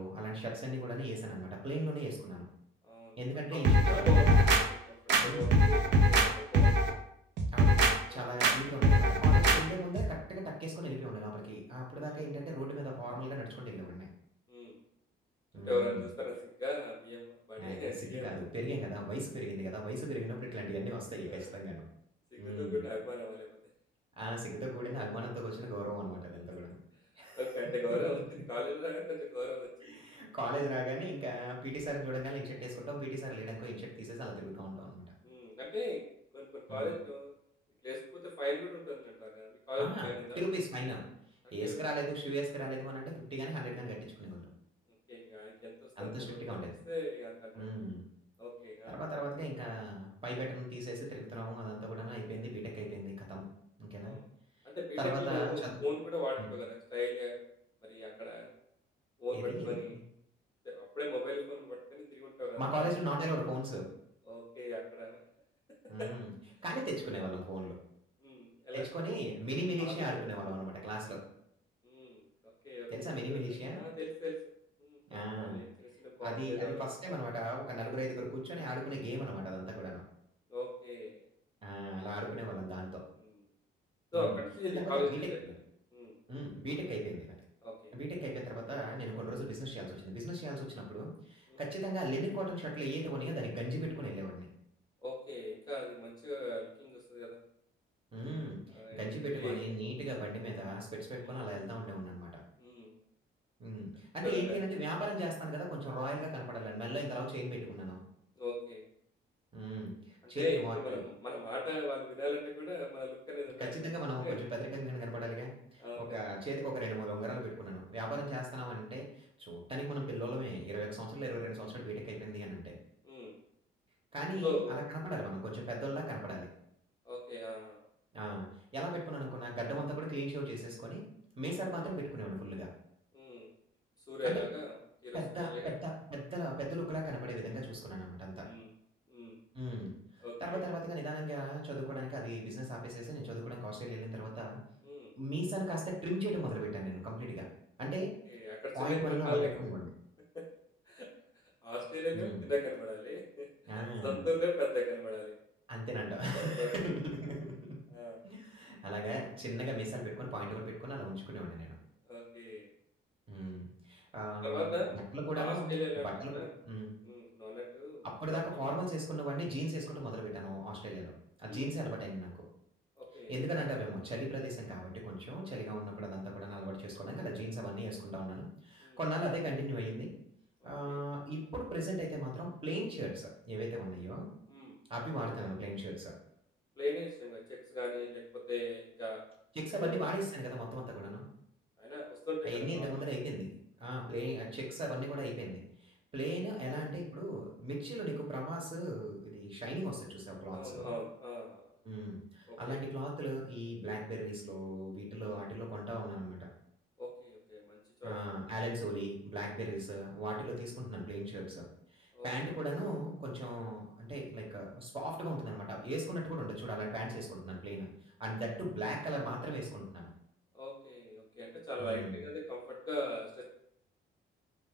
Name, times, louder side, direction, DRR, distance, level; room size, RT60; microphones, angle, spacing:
voice 1, 0.0-2.4 3.2-4.2 5.2-5.5 7.5-7.8 8.1-14.1 15.5-16.0 17.6-21.8 22.4-22.8 24.2-26.8 27.2-27.5 27.9-28.2 29.8-35.0 36.7-36.9 39.8-41.0 41.5-44.5 46.0-46.7 47.5-48.0 48.9-53.5 53.8-54.2 55.0-55.8 56.4-56.5 59.3-59.8 62.6-63.9 65.9-66.3 66.6-67.8 68.7-71.2 72.9-73.8 75.1-75.6 76.2-80.0 81.6-83.0 84.1-84.4 84.7-85.5 86.3-87.3 87.9-94.5 98.1-102.4 103.6-108.0 109.5-111.0 113.6-122.8 124.1-126.5 128.1-131.1 131.4-132.7 134.2-134.4 135.1-138.5 139.5-144.6 145.2-147.5 147.8-148.2 148.7-149.9 152.1-152.4 153.7-154.3 155.7-157.8 158.2-161.7 163.3-166.9 168.0-171.1 171.4-172.4 173.3-180.1 180.6-184.3 184.9-186.1 189.5-191.2 192.4-193.5 193.8-200.9 201.8-206.5 208.0-217.9 218.2-220.1 221.8-222.2, right 1 dB, 25° right, -1 dB, 0.8 m, -39 dB
voice 2, 2.9-3.2 3.5-5.0 5.2-6.7 8.1-8.2 14.5-14.8 15.7-16.3 16.6-18.3 21.3-21.6 22.3-23.5 27.3-28.2 28.5-30.0 35.2-36.0 36.3-37.3 37.8-40.4 41.6-41.8 45.1-46.4 46.9-47.7 48.4-49.0 54.0-54.2 54.6-57.4 57.8-58.5 59.2-59.9 60.6-62.9 64.3-65.2 66.0-66.1 68.2-68.8 69.8-69.9 71.8-72.2 72.4-73.4 73.7-74.3 74.8-75.0 75.4-77.2 80.5-81.2 84.1-85.4 85.9-86.1 87.6-88.0 91.5-91.6 95.0-97.4 98.7-99.0 99.3-99.6 101.2-101.3 102.6-103.0 104.2-104.6 108.4-108.8 110.4-113.9 114.2-114.4 115.8-116.2 119.7-119.8 123.0-123.3 124.4-124.8 127.1-127.8 131.7-131.9 133.1-133.5 134.1-134.7 135.0-135.7 138.5-138.7 139.1-139.4 140.2-140.6 144.8-145.1 148.3-149.5 150.3-150.4 150.9-151.1 151.6-153.5 153.7-155.3 156.6-156.7 157.9-158.2 162.1-162.7 164.4-165.0 165.4-166.1 166.3-166.5 167.1-168.0 171.5-171.7 173.0-173.3 178.8-179.0 180.6-181.0 184.5-184.7 186.8-189.2 189.8-190.0 191.8-192.9 194.0-194.1 196.7-196.8 200.5-201.6 202.5-202.8 205.2-205.4 207.0-208.2 212.1-212.3 214.3-214.4 220.5-223.5, left 1 dB, 20° left, -3 dB, 0.5 m, -39 dB
sound 1, 3.7-4.6 5.1-6.3 6.5-6.9 7.4-7.9 8.4-8.5 8.8-9.6 10.0-10.1, equal, 65° right, 0.4 m, -23 dB
2.3 x 2.1 x 3.4 m, 0.72 s
cardioid pair, 90°, 20 cm